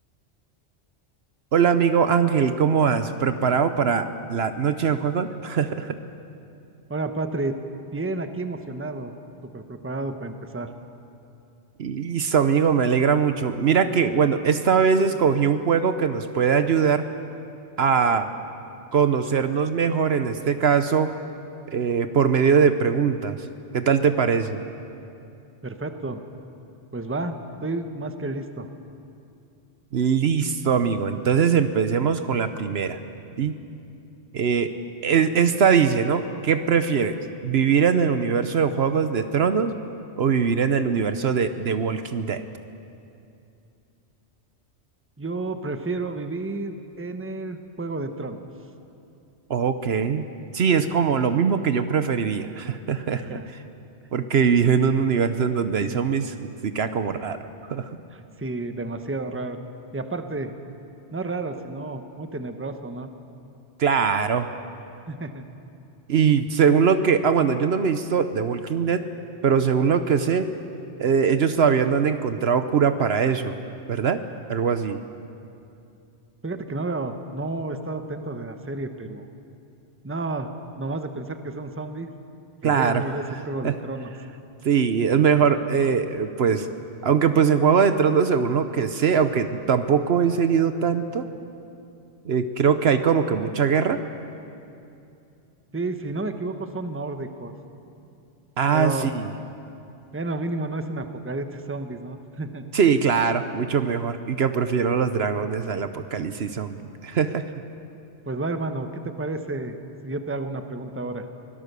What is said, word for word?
Hola amigo Ángel, ¿cómo has preparado para la noche de juegos? Hola, Patri. Bien, aquí emocionado, súper preparado para empezar. Listo amigo, me alegra mucho. Mira que, bueno, esta vez escogí un juego que nos puede ayudar a conocernos mejor, en este caso, eh, por medio de preguntas. ¿Qué tal te parece? Perfecto. Pues va, estoy más que listo. Listo amigo, entonces empecemos con la primera, ¿sí? Eh, es- esta dice, ¿no? ¿Qué prefieres? ¿Vivir en el universo de Juegos de Tronos o vivir en el universo de The Walking Dead? Yo prefiero vivir en el Juego de Tronos. Ok, sí, es como lo mismo que yo preferiría. Porque vivir en un universo en donde hay zombies sí queda como raro. Sí, demasiado raro. Y aparte, no raro, sino muy tenebroso, ¿no? Claro. Y según lo que, ah, bueno, yo no me he visto The Walking Dead, pero según lo que sé, eh, ellos todavía no han encontrado cura para eso, ¿verdad? Algo así. Fíjate que no, no he estado atento de la serie, pero no, nomás de pensar que son zombies, prefiero Claro. mil veces Juego de Tronos. Sí, es mejor, eh, pues, aunque pues en Juego de Tronos, según lo que sé, aunque tampoco he seguido tanto, eh, creo que hay como que mucha guerra. Sí, si no me equivoco, son nórdicos, Ah, sí. pero bueno, mínimo no es un apocalipsis zombies, ¿no? Sí, claro, mucho mejor. Y que prefiero los dragones al apocalipsis zombie. Pues va, hermano, ¿qué te parece si yo te hago una pregunta ahora?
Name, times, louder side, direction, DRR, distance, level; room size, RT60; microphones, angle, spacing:
voice 1, 1.5-6.0 11.8-17.1 17.8-18.3 18.9-21.1 21.7-23.4 23.7-24.6 29.9-33.0 33.4-33.5 34.3-34.7 35.0-37.1 37.4-39.7 40.2-42.4 49.5-50.3 50.5-53.6 54.1-57.4 57.7-57.9 63.8-64.5 66.1-69.0 69.4-70.5 71.0-73.6 73.9-74.2 74.5-75.0 82.6-83.0 83.6-83.7 84.6-86.7 87.0-91.2 92.2-94.0 98.6-99.3 102.7-107.4, right 6 dB, 65° right, 10 dB, 1.0 m, -21 dB
voice 2, 6.9-7.6 7.9-9.1 9.5-10.7 25.6-26.2 26.9-27.4 27.6-28.7 45.2-48.4 53.2-53.5 58.1-59.6 59.9-60.5 61.1-63.1 65.1-65.5 76.4-79.3 80.0-80.5 80.8-82.1 82.6-84.1 95.7-97.5 98.7-99.1 100.1-102.6 108.3-109.8 110.0-111.3, right 2 dB, 10° right, 7 dB, 0.9 m, -31 dB
24.0 x 17.0 x 6.8 m, 2.7 s
omnidirectional pair, 1.2 m